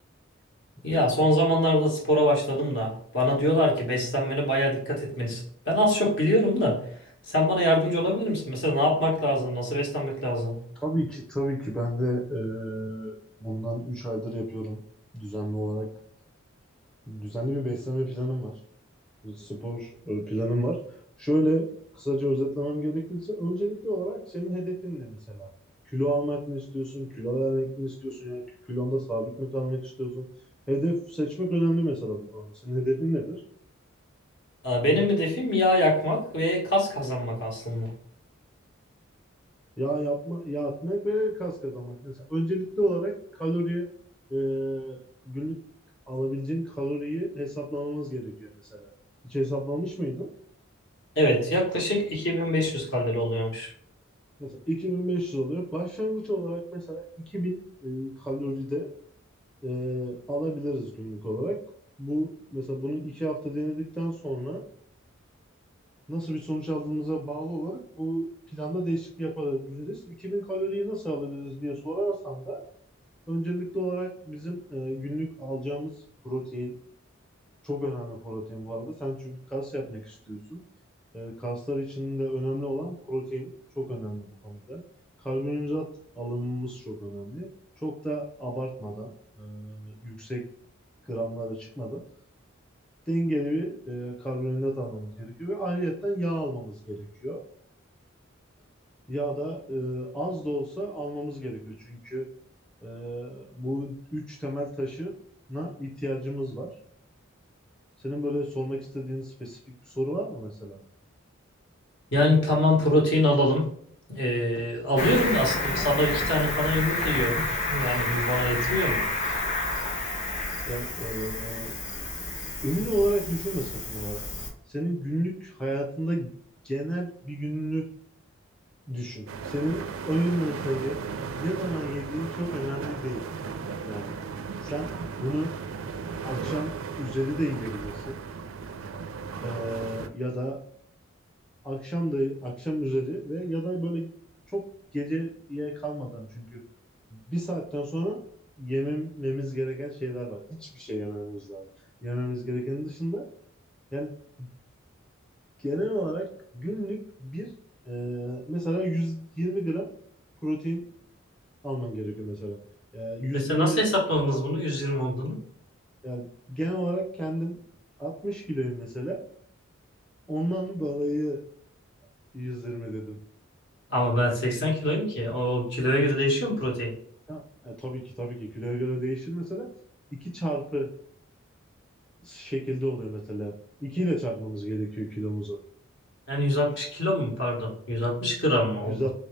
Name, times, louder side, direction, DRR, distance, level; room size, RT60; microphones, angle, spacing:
voice 1, 0.8-6.8 7.3-10.6 34.6-37.9 51.2-53.7 112.1-113.6 114.1-117.4 117.7-119.0 163.3-165.4 173.9-176.9 186.3-189.0, left 1 dB, 60° left, -1 dB, 1.3 m, -24 dB
voice 2, 10.8-14.8 15.1-15.9 17.1-18.5 19.2-21.7 21.9-25.5 25.9-30.3 30.7-33.4 39.8-43.9 44.3-45.6 46.1-48.9 49.2-50.3 54.4-58.9 59.6-61.6 62.0-64.7 66.1-72.6 73.3-76.8 77.6-80.6 81.1-83.5 83.8-84.8 85.2-85.9 86.2-87.5 87.8-90.5 91.1-92.0 93.1-97.4 99.1-102.3 102.8-105.2 105.5-106.8 108.0-109.6 109.9-110.8 120.7-121.7 122.6-124.2 124.7-126.3 126.6-127.9 128.9-131.0 131.4-133.2 133.8-134.2 134.6-134.9 135.2-135.5 136.2-138.2 139.4-140.6 141.6-144.1 144.5-146.6 147.1-148.2 148.6-151.7 152.0-153.3 153.9-154.1 154.4-154.5 155.6-157.5 157.8-159.9 160.4-160.8 161.6-162.6 162.9-163.8 164.2-164.6 166.0-167.6 168.0-169.2 170.3-171.4 172.3-173.2 177.3-179.7 180.1-180.9 182.2-183.5 183.8-185.6 188.8-189.1, equal, 5° left, -1 dB, 0.5 m, -31 dB
Cricket, 115.0-124.5, left 2 dB, 35° left, 0.8 m, -30 dB
sound 1, 129.3-140.1, right 5 dB, 75° right, 0.4 m, -36 dB
3.4 x 2.8 x 3.2 m, 0.62 s
head